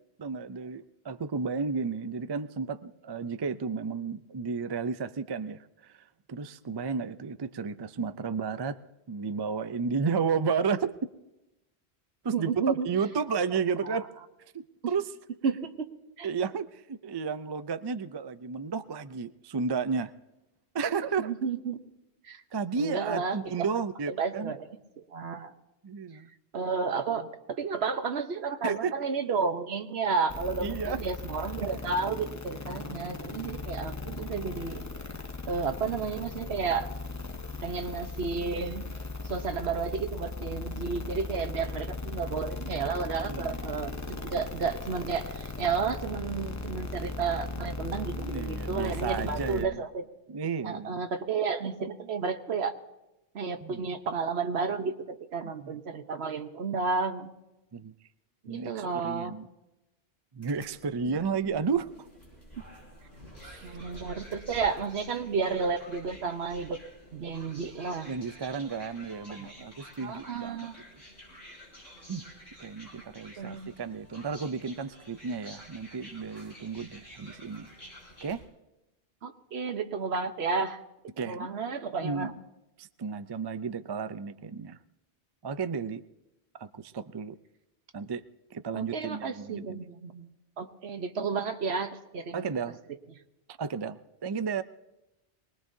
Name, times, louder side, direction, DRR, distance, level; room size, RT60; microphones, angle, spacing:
voice 1, 0.2-6.0 6.3-8.8 9.1-10.9 12.2-12.5 12.8-14.1 14.9-15.1 16.2-20.1 20.7-21.3 22.5-24.5 25.8-26.3 28.6-28.9 30.6-31.0 34.3-34.6 43.3-43.6 48.2-49.8 50.3-51.0 53.6-53.9 55.6-55.7 57.7-57.9 58.5-59.4 60.3-62.1 63.4-63.7 68.1-70.7 72.1-72.3 72.6-77.7 78.2-78.4 81.2-81.5 82.0-82.3 82.8-84.8 85.4-86.0 86.5-87.4 87.9-88.2 88.5-89.8 92.3-92.8 93.6-94.6, right 5 dB, 40° right, 12 dB, 0.3 m, -32 dB
voice 2, 12.3-12.9 13.8-14.0 14.8-14.9 15.4-15.9 16.2-16.3 21.2-21.8 22.2-22.4 22.8-23.4 24.1-24.7 25.0-25.5 26.5-34.8 35.5-36.9 37.6-38.8 39.2-50.1 50.6-52.7 53.3-57.3 58.4-59.4 61.0-61.6 63.6-66.8 67.1-68.1 69.3-69.5 70.0-70.7 73.4-73.7 79.2-80.8 81.2-82.3 88.7-90.3 90.6-92.5 93.1-93.2, right 5 dB, 70° right, 8 dB, 1.2 m, -32 dB
sound 1, 30.3-49.6, left 3 dB, 20° left, 0.7 m, -38 dB
sound 2, 60.4-78.4, equal, 35° left, 7.3 m, -50 dB
23.0 x 20.0 x 2.7 m, 0.96 s
omnidirectional pair, 1.1 m